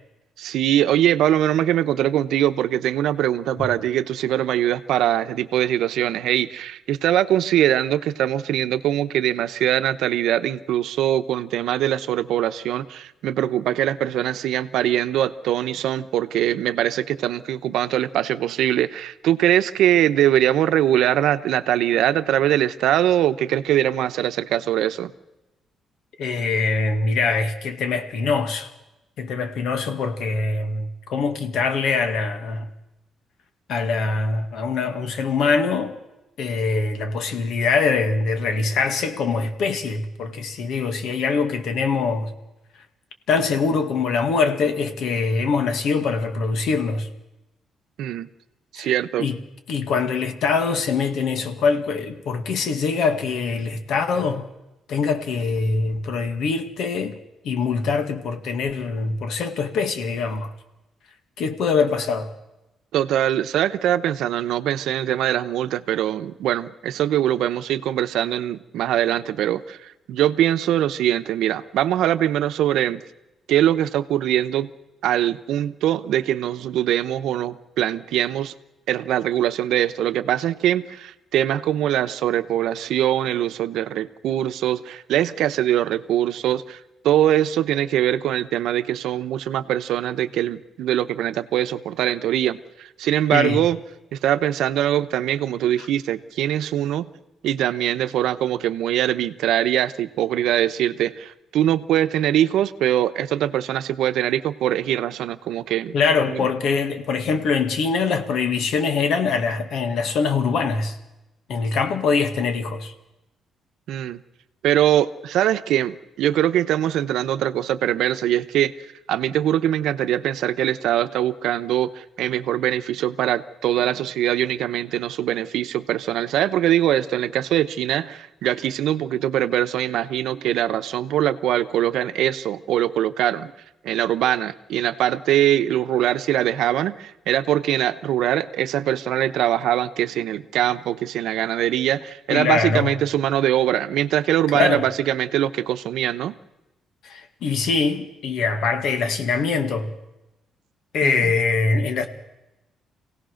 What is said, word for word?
Sí, oye, Pablo, menos mal que me encontré contigo porque tengo una pregunta para ti que tú siempre me ayudas para este tipo de situaciones. Hey, yo estaba considerando que estamos teniendo como que demasiada natalidad, incluso con temas de la sobrepoblación. Me preocupa que las personas sigan pariendo a ton y son porque me parece que estamos ocupando todo el espacio posible. ¿Tú crees que deberíamos regular la natalidad a través del Estado o qué crees que deberíamos hacer acerca sobre eso? Eh, mira, es que tema espinoso, que tema espinoso porque mm, cómo quitarle a la, a la- a una- a un ser humano eh, la posibilidad de, de realizarse como especie, porque si digo, si hay algo que tenemos tan seguro como la muerte es que hemos nacido para reproducirnos. Mm, cierto. Y, y cuando el Estado se mete en eso, ¿cuál- cuál- ¿por qué se llega a que el Estado tenga que prohibirte y multarte por tener, por ser tu especie, digamos? ¿Qué puede haber pasado? Total, ¿sabes qué estaba pensando? No pensé en el tema de las multas, pero bueno, eso que lo podemos ir conversando en- más adelante, pero yo pienso lo siguiente, mira, vamos a hablar primero sobre qué es lo que está ocurriendo al punto de que nos dudemos o nos planteemos el- la regulación de esto. Lo que pasa es que temas como la sobrepoblación, el uso de recursos, la escasez de los recursos, todo eso tiene que ver con el tema de que son muchas más personas de, que el- de lo que el planeta puede soportar en teoría. Sin embargo, Sí, estaba pensando en algo también, como tú dijiste, ¿quién es uno? Y también de forma como que muy arbitraria, hasta hipócrita, decirte, tú no puedes tener hijos, pero esta otra persona sí puede tener hijos por X razones, como que... claro, porque, por ejemplo, en China las prohibiciones eran a la- en las zonas urbanas. En el campo podías tener hijos. Mm, Pero, ¿sabes qué? Yo creo que estamos entrando a otra cosa perversa y es que a mí te juro que me encantaría pensar que el Estado está buscando el mejor beneficio para toda la sociedad y únicamente no su beneficio personal. ¿Sabes por qué digo esto? En el caso de China, yo aquí siendo un poquito perverso, me imagino que la razón por la cual colocan eso o lo colocaron en la urbana y en la parte rural si la dejaban, era porque en la rural esas personas le trabajaban que si en el campo, que si en la ganadería era básicamente Claro, su mano de obra, mientras que la urbana era claro. básicamente los que consumían, ¿no? Y sí, y aparte del hacinamiento. Mm. Eh, en la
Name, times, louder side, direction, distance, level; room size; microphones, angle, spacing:
voice 1, 0.4-25.1 48.0-48.3 48.7-49.3 62.9-73.0 73.5-74.7 75.0-78.5 78.9-93.8 94.1-97.1 97.4-105.9 106.3-106.5 113.9-114.2 114.6-118.7 119.1-133.5 133.8-146.4 151.0-151.3, right 12 dB, 85° right, 0.9 m, -22 dB
voice 2, 26.2-28.7 29.2-32.7 33.7-36.0 36.4-42.3 43.3-47.1 48.8-48.9 49.2-49.4 49.7-54.5 54.9-57.2 57.4-60.5 61.4-62.3 93.3-93.6 105.9-111.0 111.5-112.9 142.3-142.9 144.5-144.8 147.0-149.9 150.9-152.1, left 4 dB, 65° left, 2.0 m, -23 dB
27.0 x 17.5 x 6.5 m
cardioid pair, 175°, 0 cm